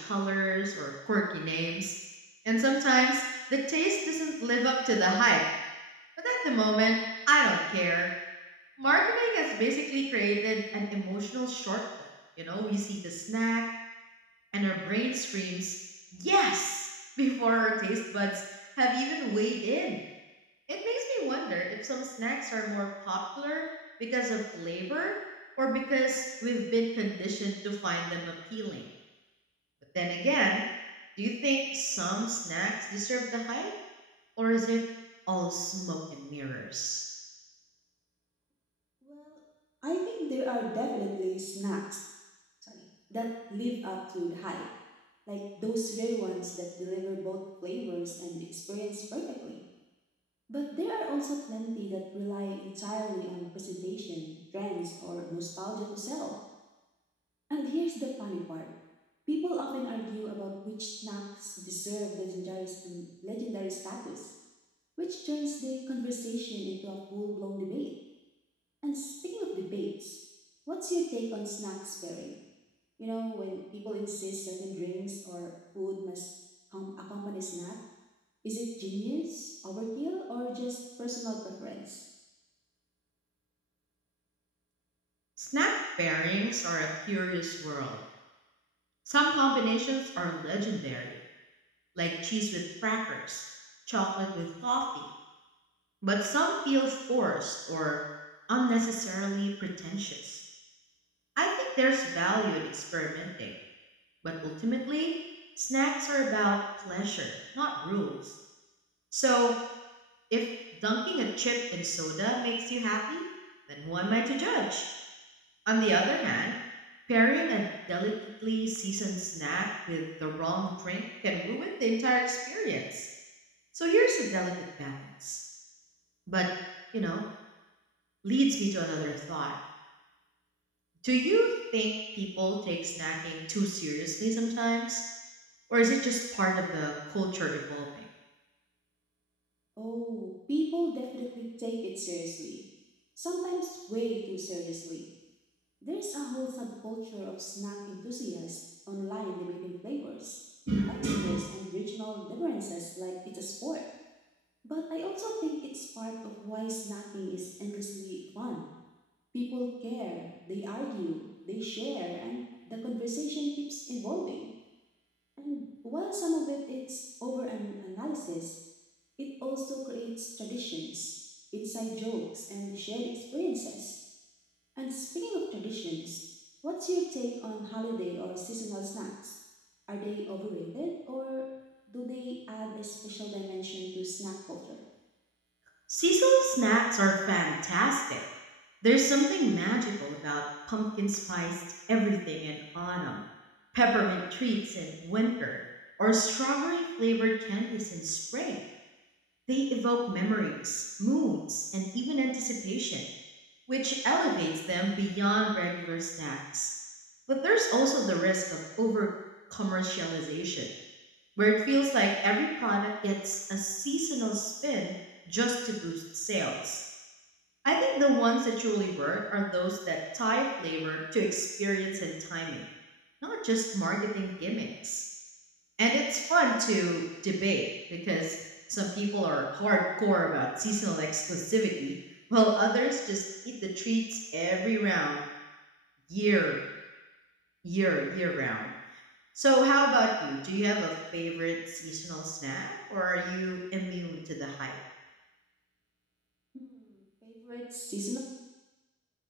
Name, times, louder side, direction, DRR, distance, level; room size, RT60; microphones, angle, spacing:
voice 1, 0.0-1.9 2.4-3.2 3.5-5.5 6.2-7.0 7.3-8.1 8.8-12.1 12.4-13.6 14.5-15.7 16.1-16.9 17.2-18.4 18.8-20.0 20.7-23.7 24.0-25.2 25.6-28.9 29.9-30.6 31.2-33.7 34.4-34.8 35.3-37.0 85.4-88.0 89.1-91.2 92.0-93.4 93.9-95.1 96.0-98.0 98.5-100.4 101.4-103.5 104.2-105.1 105.6-106.6 106.8-108.3 109.1-109.5 110.3-110.5 110.8-113.2 113.7-114.9 115.7-116.5 117.1-118.1 118.4-123.1 123.7-125.4 126.3-126.5 126.9-127.2 128.2-129.5 131.0-135.0 135.7-138.0 150.7-151.4 185.9-188.2 188.8-191.6 191.9-193.2 193.7-195.6 196.0-198.6 199.5-203.1 203.7-206.7 207.3-209.1 209.5-210.7 211.4-214.9 215.3-216.8 217.6-222.6 223.2-225.0 225.8-228.4 228.7-232.0 232.3-235.3 236.1-236.6 237.6-238.7 239.4-244.8, right 2 dB, 70° right, 1 dB, 1.0 m, -29 dB
voice 2, 39.0-39.4 39.8-41.8 42.7-42.8 43.1-44.6 45.3-49.6 50.5-56.4 57.5-58.7 59.3-64.3 65.0-67.9 68.8-70.2 70.7-72.4 73.0-75.5 75.7-76.3 76.7-77.7 78.4-82.0 139.8-142.6 143.2-145.1 145.8-148.6 148.9-150.4 150.9-153.8 154.6-158.7 159.3-164.5 165.4-168.6 169.2-171.1 171.5-174.0 174.8-176.2 176.6-179.4 179.9-181.4 181.9-184.8 246.5-248.2, right 1 dB, 15° right, -4 dB, 1.8 m, -37 dB
7.8 x 6.5 x 5.7 m, 1.1 s
head